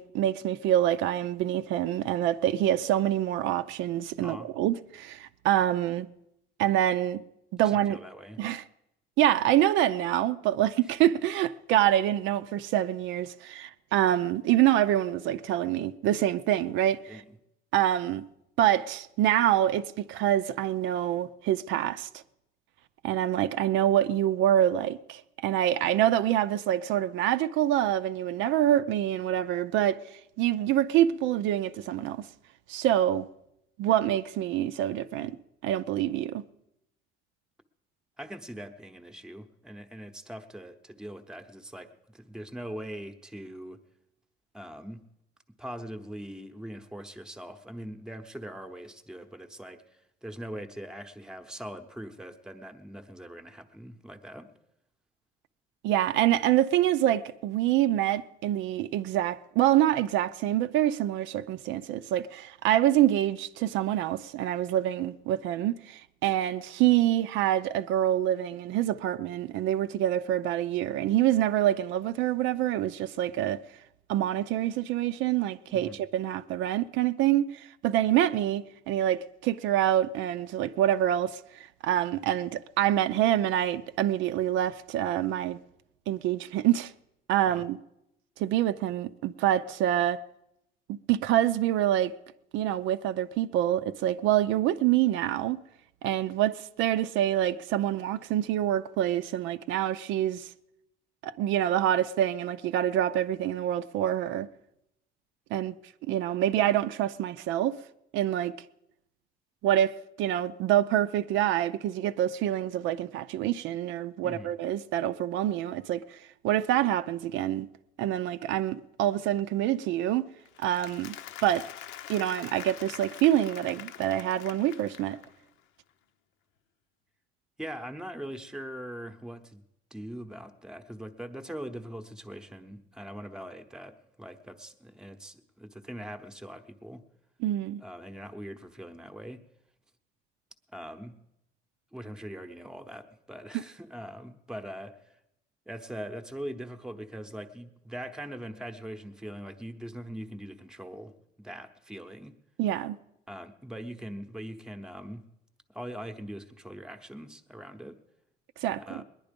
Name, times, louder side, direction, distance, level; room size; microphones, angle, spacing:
voice 1, 0.0-6.1 6.6-7.2 7.5-8.0 8.4-8.6 9.2-17.2 17.7-18.2 18.6-22.2 23.0-32.3 32.7-33.3 33.8-35.4 35.6-36.4 55.8-73.6 74.1-81.4 81.8-85.6 86.1-86.9 87.3-87.8 88.4-90.2 90.9-92.1 92.5-95.6 96.0-100.5 101.2-104.5 105.5-105.7 106.1-107.8 108.1-108.5 109.6-116.0 116.4-117.7 118.0-120.2 120.6-121.2 121.4-121.7 122.1-125.2 137.4-137.8 152.6-153.0 158.6-159.0, right 12 dB, 75° right, 0.5 m, -26 dB
voice 2, 4.2-4.5 7.6-8.4 17.1-17.2 38.2-43.8 44.5-45.0 45.6-49.8 50.2-54.5 75.7-76.0 87.4-87.6 114.2-114.6 127.6-129.6 129.9-137.0 137.8-139.4 140.7-141.2 141.9-145.0 145.7-152.4 153.3-155.2 155.7-158.0 158.8-159.0, right 1 dB, 5° right, 0.8 m, -42 dB
Applause, 120.4-125.5, left 10 dB, 80° left, 0.8 m, -45 dB
20.0 x 11.0 x 5.2 m
cardioid pair, 145°, 20 cm